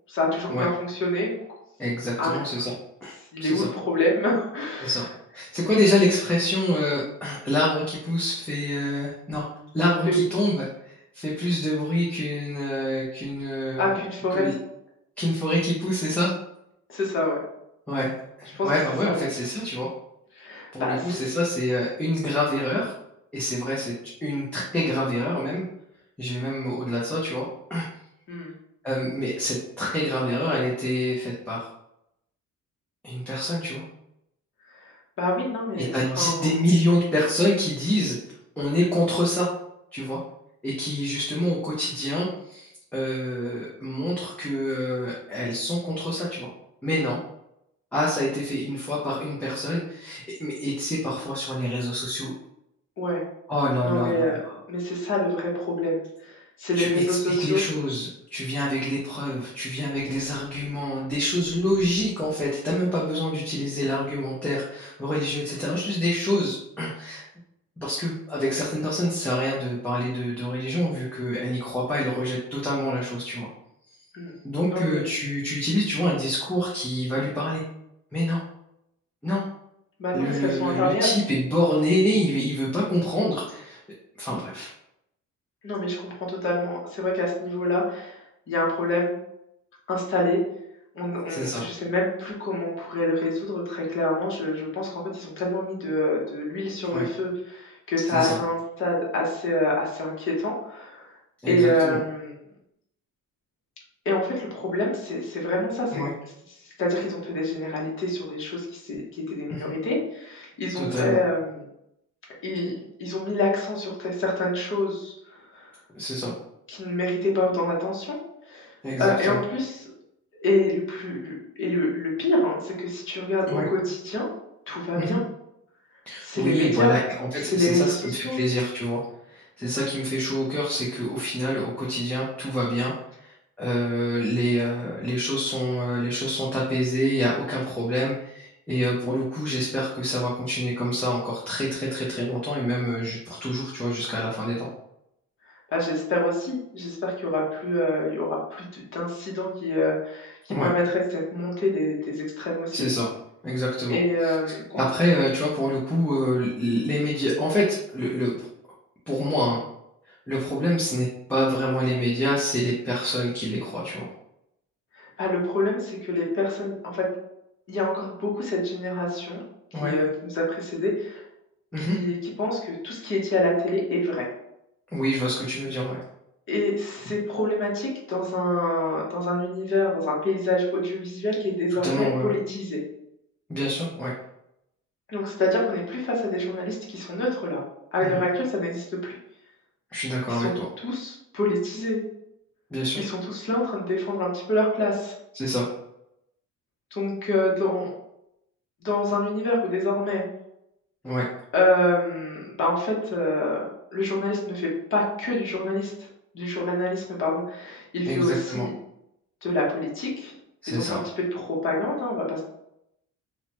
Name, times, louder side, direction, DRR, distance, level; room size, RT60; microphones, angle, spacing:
voice 1, 0.1-1.3 2.2-2.4 3.3-4.9 10.1-10.4 13.7-14.5 16.9-17.4 18.5-18.7 19.0-19.2 20.4-21.2 28.3-28.5 34.8-34.9 35.2-35.9 36.2-36.5 53.0-53.2 53.8-54.4 54.7-57.6 74.1-74.3 74.7-75.0 80.0-81.1 85.6-88.2 88.5-89.1 89.9-90.4 90.9-101.1 101.5-102.3 104.0-106.0 106.8-111.7 112.4-115.7 116.7-118.2 118.5-118.7 119.0-119.9 120.3-124.3 124.7-125.2 126.2-126.9 127.4-128.4 145.7-152.8 153.9-154.8 164.9-167.0 167.7-169.4 169.7-171.2 171.8-174.3 176.5-182.8 185.1-187.6 187.9-189.2 190.3-190.5 190.8-192.0 193.0-195.1 196.9-197.9 198.8-200.2 201.5-203.6 203.9-206.1 206.3-208.7 209.4-210.3 210.7-211.0 211.3-212.4, left 1 dB, 40° left, -3 dB, 0.8 m, -26 dB
voice 2, 1.8-2.7 3.0-3.7 4.8-5.0 5.3-9.5 9.7-13.9 14.3-14.5 15.2-16.3 17.9-19.9 20.7-22.9 23.3-23.9 24.2-25.6 26.2-27.9 28.8-31.7 33.0-33.8 35.8-38.2 38.6-39.5 39.9-40.2 40.6-46.5 46.8-47.2 47.9-52.3 53.5-54.5 56.7-67.3 67.8-73.5 74.4-77.6 78.1-78.4 79.2-79.4 80.1-83.8 84.2-84.7 91.3-91.7 96.9-97.1 98.1-98.4 101.4-102.0 105.9-106.1 109.5-109.7 110.7-111.2 115.9-116.3 118.8-119.4 123.5-123.7 125.0-125.2 126.1-144.7 150.5-150.7 152.7-153.1 153.4-154.3 154.7-158.5 159.1-159.6 160.1-164.1 169.7-169.9 171.7-172.0 174.9-176.0 181.7-182.3 183.5-184.1 188.0-188.2 189.9-190.6 192.7-193.0 195.4-195.7 201.0-201.3 208.1-208.7 210.6-211.0, equal, 5° left, -7 dB, 0.4 m, -26 dB
3.0 x 2.1 x 2.8 m, 0.79 s
cardioid pair, 165°, 31 cm